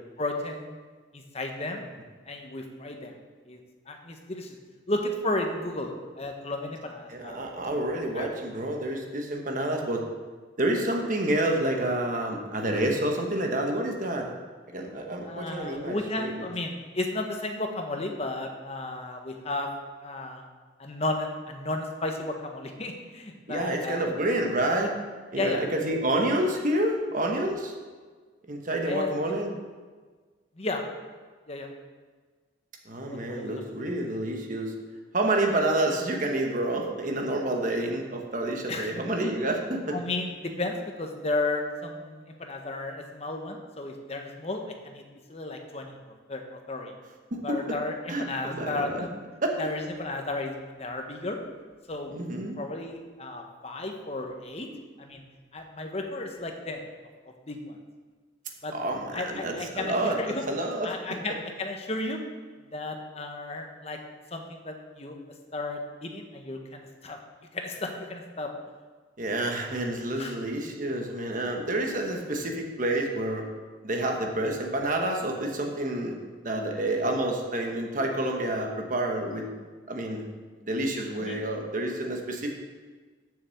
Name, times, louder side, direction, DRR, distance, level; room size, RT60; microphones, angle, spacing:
voice 1, 0.2-0.8 1.1-1.8 2.3-3.2 3.5-3.6 3.9-4.6 4.9-7.4 8.1-8.3 15.2-19.7 20.0-20.5 20.8-24.1 25.4-25.6 28.8-29.1 30.6-30.8 31.5-31.7 33.1-33.6 35.5-35.6 38.7-38.9 39.9-45.0 45.3-46.0 46.3-46.9 47.4-49.1 49.6-51.4 51.9-52.2 52.6-54.7 55.0-55.2 55.5-56.8 57.5-57.8 58.6-58.7 59.1-60.4 60.8-62.2 62.7-64.0 64.3-65.2 65.5-67.2 67.5-68.5 70.2-70.3 72.3-72.4 81.2-81.4, left 2 dB, 30° left, 3 dB, 1.0 m, -33 dB
voice 2, 7.1-10.0 10.6-14.3 14.7-16.3 23.5-24.9 25.3-27.7 28.5-29.5 32.8-34.7 35.1-40.0 47.3-47.8 48.1-49.1 49.4-49.6 52.1-52.6 58.7-61.2 69.2-73.5 73.8-76.2 76.4-79.5 79.9-80.2 80.6-82.5, right 1 dB, 40° right, 2 dB, 1.2 m, -28 dB
7.0 x 6.8 x 7.0 m, 1.4 s
head